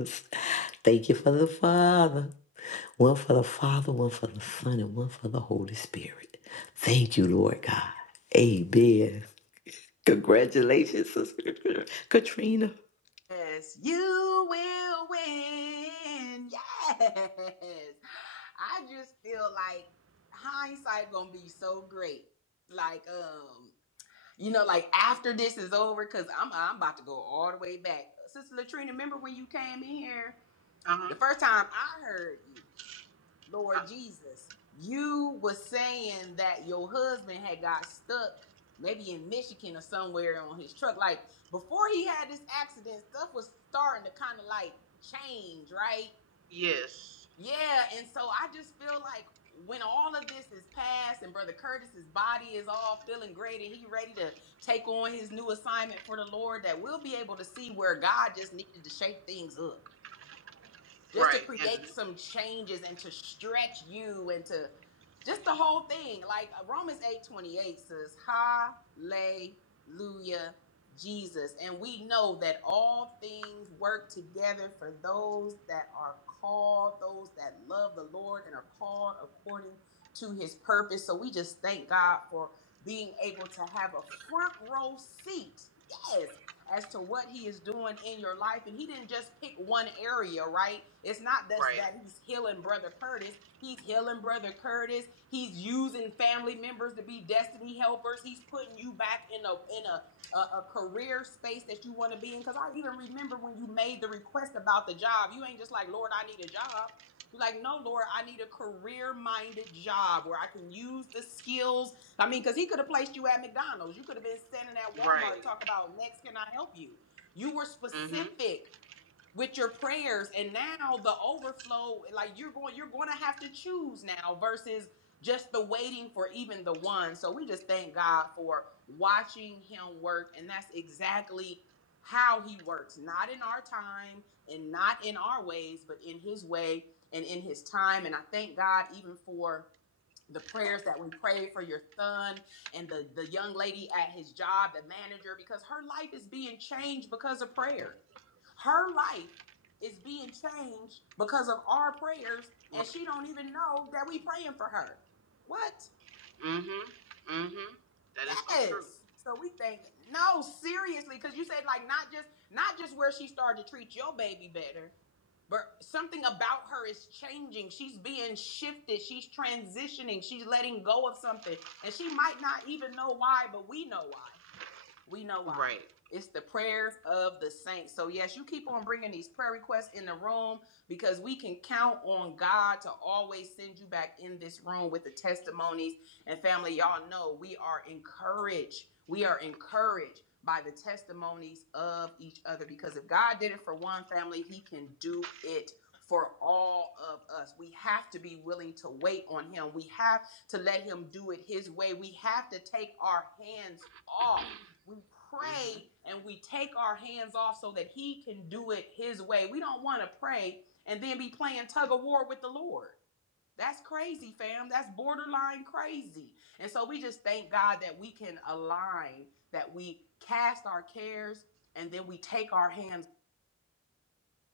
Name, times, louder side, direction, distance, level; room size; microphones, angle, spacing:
voice 1, 0.0-9.3 9.7-9.8 10.1-12.7, left 3 dB, 35° left, 0.5 m, -26 dB
voice 2, 13.3-19.8 20.3-22.2 22.7-23.7 24.1-30.3 31.2-32.6 33.5-34.4 34.7-38.3 38.8-41.2 41.5-43.5 43.7-44.7 45.0-46.1 47.4-49.2 49.5-59.8 61.1-64.7 65.2-69.5 69.9-70.5 70.9-79.8 80.1-82.5 82.8-85.5 85.9-86.3 86.7-91.9 92.3-93.4 93.6-95.1 95.3-100.0 100.3-106.9 107.3-117.0 117.4-118.6 119.3-124.9 125.2-131.6 132.0-136.8 137.1-139.6 140.3-147.9 148.4-149.3 149.8-152.5 152.7-155.0 155.5-155.7 158.3-158.8 159.3-164.9 165.5-174.4 175.1-175.7 176.1-180.6 180.9-190.1 190.4-195.6 196.1-204.5 204.9-210.6 210.9-212.9 213.6-219.3 219.5-220.0 220.2-221.4 221.7-223.1, left 6 dB, 80° left, 0.7 m, -33 dB
voice 3, 30.8-31.2 32.8-33.8 34.3-34.8 46.5-47.3 52.8-52.9 58.9-59.0 60.0-61.7 65.2-65.3 91.5-91.9 93.2-93.4 93.7-93.8 114.9-115.7 117.2-117.3 117.9-118.3 119.2-119.3 152.7-152.8 156.1-157.8 158.1-158.8 171.6-172.2 174.5-175.0 175.5-175.8 195.2-195.5 203.8-204.0 204.4-204.6 205.4-205.8, right 6 dB, 90° right, 0.7 m, -36 dB
15.0 x 6.2 x 6.2 m
head